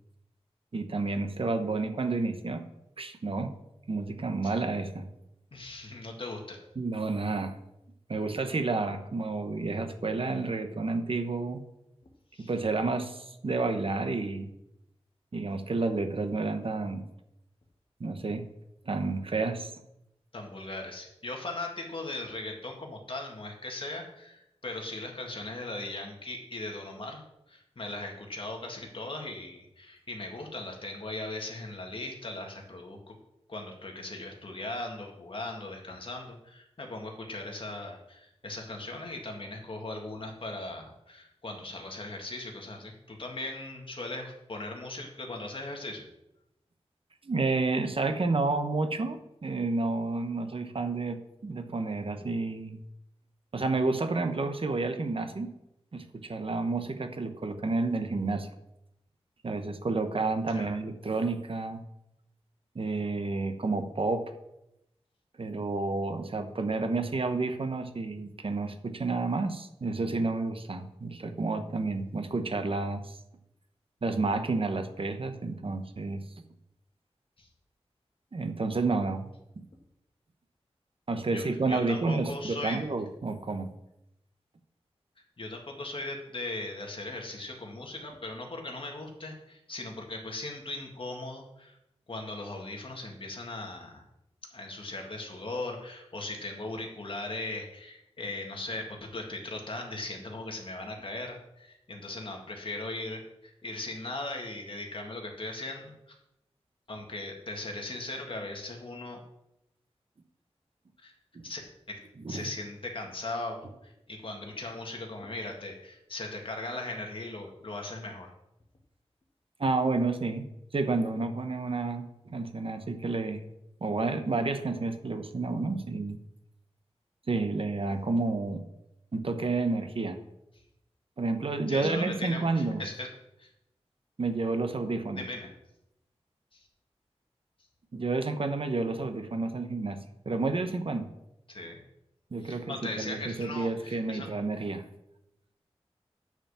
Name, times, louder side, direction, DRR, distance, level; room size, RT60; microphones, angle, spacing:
voice 1, 0.7-2.7 3.0-3.5 3.9-5.1 6.8-7.6 8.1-11.6 12.4-14.5 15.3-17.0 18.0-18.5 18.9-19.7 47.2-52.8 53.5-55.5 55.9-58.5 59.4-61.8 62.7-64.3 65.4-73.2 74.0-76.2 78.3-79.3 79.6-79.7 81.1-83.7 111.3-111.4 112.2-112.5 119.6-123.5 123.8-126.2 127.3-128.6 129.1-130.2 131.2-132.8 134.2-135.2 137.9-140.0 140.3-141.1 142.3-144.8, right 3 dB, 55° right, 8 dB, 1.0 m, -30 dB
voice 2, 5.5-6.6 12.3-12.5 20.3-27.2 27.5-33.1 33.5-46.1 60.5-60.8 77.4-77.5 81.3-82.8 85.4-91.8 92.1-94.0 94.5-106.2 106.9-109.2 111.0-111.1 111.4-111.6 111.9-112.0 112.3-113.6 113.8-118.3 131.7-133.1 133.4-133.5 135.1-135.5 136.5-136.7 141.5-141.8 142.4-144.3, left 2 dB, 50° left, 2 dB, 1.9 m, -39 dB
9.0 x 5.0 x 7.0 m, 0.85 s
wide cardioid pair, 95°, 11 cm